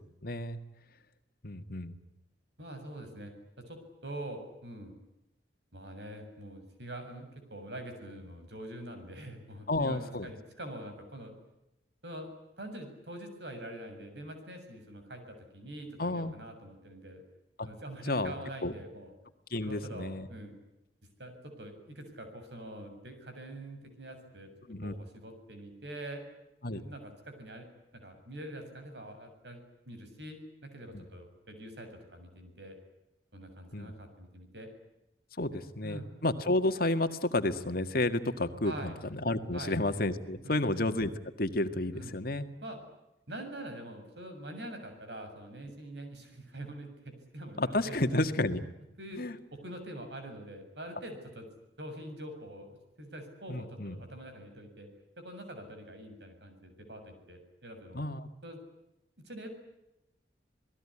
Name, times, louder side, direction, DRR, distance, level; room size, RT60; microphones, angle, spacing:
voice 1, 0.2-0.6 1.4-2.0 9.7-10.3 16.0-16.3 17.6-17.7 18.1-18.3 18.6-18.7 19.5-20.3 24.7-24.9 26.6-26.8 30.9-31.0 33.7-33.9 35.4-41.1 41.4-42.4 47.6-48.6 49.2-49.4 53.5-54.0 57.9-58.3, left 2 dB, 55° left, 9 dB, 1.9 m, -31 dB
voice 2, 2.6-4.9 5.7-11.4 12.0-12.3 12.6-17.2 17.6-19.1 19.6-20.5 21.2-24.5 24.8-26.2 26.7-27.7 27.9-29.6 29.9-32.8 33.3-34.7 35.5-36.1 38.6-39.0 39.5-39.8 40.4-40.7 41.9-42.2 42.6-42.9 43.3-47.6 47.8-48.2 49.0-49.2 49.5-51.5 51.8-54.9 55.2-58.1 58.4-58.6 59.2-59.5, right 1 dB, 75° right, 7 dB, 7.3 m, -45 dB
28.0 x 19.5 x 10.0 m, 0.90 s
head